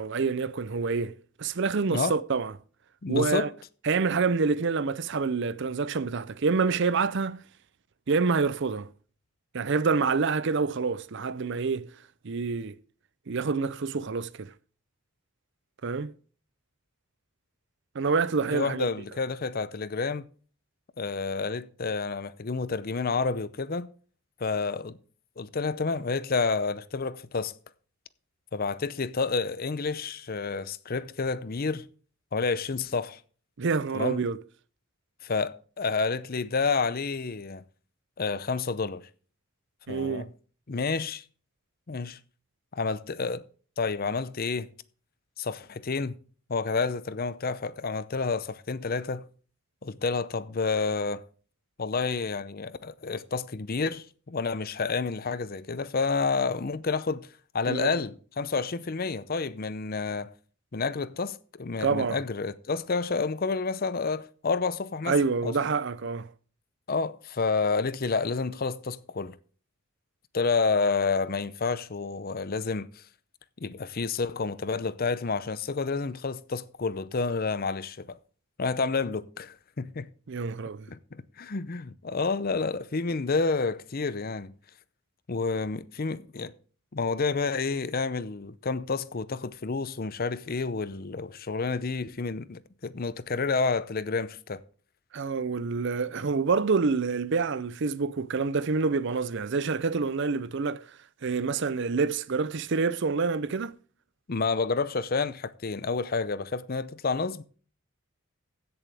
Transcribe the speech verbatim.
او ايا يكن هو ايه، بس في الاخر نصاب اه طبعا. بالظبط. وهيعمل حاجه من الاتنين لما تسحب الترانزاكشن بتاعتك، يا اما مش هيبعتها يا اما هيرفضها. يعني هيفضل معلقها كده وخلاص لحد ما ايه، ي- ياخد منك فلوس وخلاص كده. فاهم؟ انا وقعت ضحيه في لحاجه واحدة زي قبل كده. كده دخلت على تليجرام، آه قالت آه أنا محتاجين مترجمين عربي وكده. فقلت لها تمام، قالت لي هنختبرك في تاسك. فبعتت لي انجلش سكريبت كده كبير، حوالي عشرين صفحة. يا نهار تمام. ابيض. فقالت لي ده عليه آه خمسة دولار. امم فماشي، ماشي. عملت آه طيب عملت ايه؟ صفحتين. هو كان عايز الترجمة بتاعها، فعملت لها صفحتين ثلاثة. قلت لها طب آه والله يعني آه، التاسك كبير وانا مش هآمن لحاجة زي كده، فممكن اخد على لا الاقل خمسة وعشرين في المية طيب من آه من اجر التاسك، من من طبعا. اجر التاسك عشان- مقابل مثلا آه، او اربع صفح مثلا ايوه او وده صفحة. حقك اه. اه فقالت لي لا، لازم تخلص التاسك كله. قلت لها ما ينفعش، ولازم يبقى في ثقة متبادلة بتاعت لي، ما عشان الثقة دي لازم تخلص التاسك كله. قلت لها لا معلش بقى، راحت عاملة لي بلوك. يا نهار ابيض. اه لا لا لا، في من ده كتير يعني. وفي م- يعني مواضيع بقى ايه، اعمل كام تاسك وتاخد فلوس ومش عارف ايه، وال- والشغلانة دي في من متكررة قوي على التليجرام شفتها. اه وال... وبرضه ال- البيع على الفيسبوك والكلام ده في منه بيبقى نصب، يعني زي شركات الاونلاين اللي بتقول لك إيه، مثلا اللبس، جربت تشتري لبس اونلاين قبل كده؟ ما بجربش عشان حاجتين، اول حاجة بخاف ان هي تطلع نصب،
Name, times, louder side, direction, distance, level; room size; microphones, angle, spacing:
voice 1, 0.0-2.5 3.1-3.5 3.8-7.4 8.1-8.9 9.5-11.9 12.2-12.8 13.3-14.5 15.8-16.1 17.9-18.9 33.6-34.4 39.9-40.3 57.7-58.0 61.8-62.2 65.1-66.3 80.3-80.9 95.1-103.7, right 4 dB, 55° right, 0.6 m, -27 dB
voice 2, 3.0-3.5 18.5-20.2 21.0-23.9 24.4-25.0 25.4-27.5 28.5-31.9 32.3-33.2 33.9-34.2 35.2-37.6 38.2-39.1 39.9-40.3 40.7-41.2 41.9-42.2 42.7-43.4 43.8-44.7 45.4-46.2 46.5-49.2 49.8-51.2 51.8-57.3 57.5-60.3 60.7-65.2 65.4-65.5 66.9-69.4 70.3-72.9 73.6-78.2 78.6-80.1 80.9-84.5 85.3-86.5 86.9-94.6 104.3-107.4, left 4 dB, 45° left, 0.6 m, -29 dB
16.0 x 7.0 x 3.5 m
head